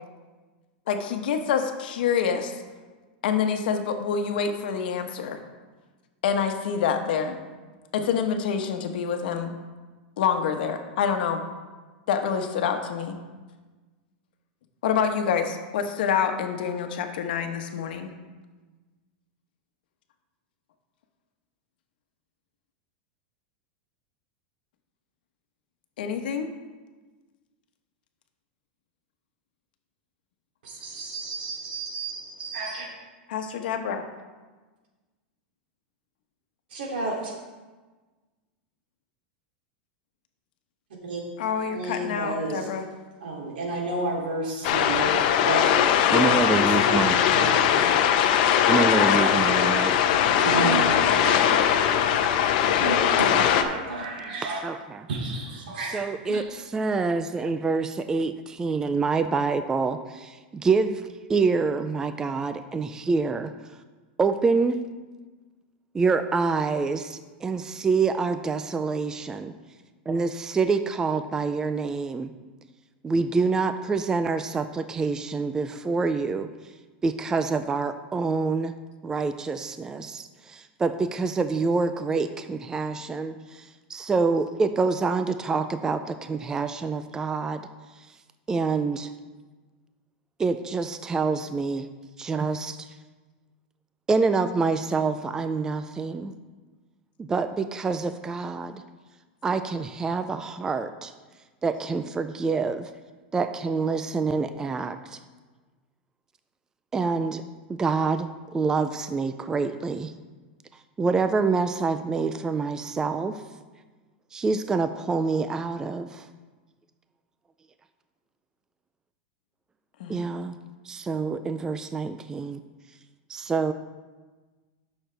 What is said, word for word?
like he gets us curious, and then he says, but will you wait for the answer? And I see that there. It's an invitation to be with him longer there. I don't know. That really stood out to me. What about you guys? What stood out in Daniel chapter nine this morning? Anything? Pastor Deborah. Stood out. Oh, you're cutting out, was, Deborah. Um, and I know our verse. I'm going to have a use my. I'm going to have a use my. Okay. So it says in verse eighteen in my Bible, give ear, my God, and hear. Open your eyes and see our desolation in this city called by your name. We do not present our supplication before you because of our own righteousness, but because of your great compassion. So it goes on to talk about the compassion of God. And it just tells me, just in and of myself, I'm nothing. But because of God, I can have a heart that can forgive, that can listen and act. And God loves me greatly. Whatever mess I've made for myself, He's going to pull me out of. Yeah, so in verse nineteen. So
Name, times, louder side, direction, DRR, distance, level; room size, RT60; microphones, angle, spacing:
voice 1, 0.9-2.6 3.2-5.4 6.2-7.4 7.9-9.5 10.2-11.4 12.1-13.2 14.8-18.1 26.0-26.5 33.3-34.0 41.4-42.8 53.4-53.5 120.0-120.3, left 7 dB, 75° left, 6 dB, 1.2 m, -27 dB
voice 2, 30.6-32.9 36.7-37.3 40.9-41.2 41.7-42.7 43.2-45.1 45.4-45.8 46.5-48.6 49.5-49.6 50.4-54.6 55.1-56.4, right 2 dB, 80° right, -1 dB, 2.6 m, -32 dB
sound 1, 44.6-53.6, left 9 dB, 60° left, 0.8 m, -21 dB
voice 3, 46.1-47.2 48.7-50.0 51.5-51.6 54.6-55.0 55.8-63.5 64.2-64.8 65.9-69.5 70.1-72.3 73.0-76.5 77.0-78.7 79.0-87.6 88.0-88.1 88.5-89.1 90.4-91.9 92.2-92.9 94.1-96.3 97.2-98.8 99.4-101.1 101.6-102.9 103.3-105.2 106.9-107.4 107.7-110.1 111.0-113.4 114.3-116.3 120.1-120.5 120.8-122.6 123.3-123.7, right 4 dB, 10° right, 10 dB, 0.3 m, -26 dB
11.5 x 6.3 x 3.4 m, 1.3 s
supercardioid pair, 145°, 5 cm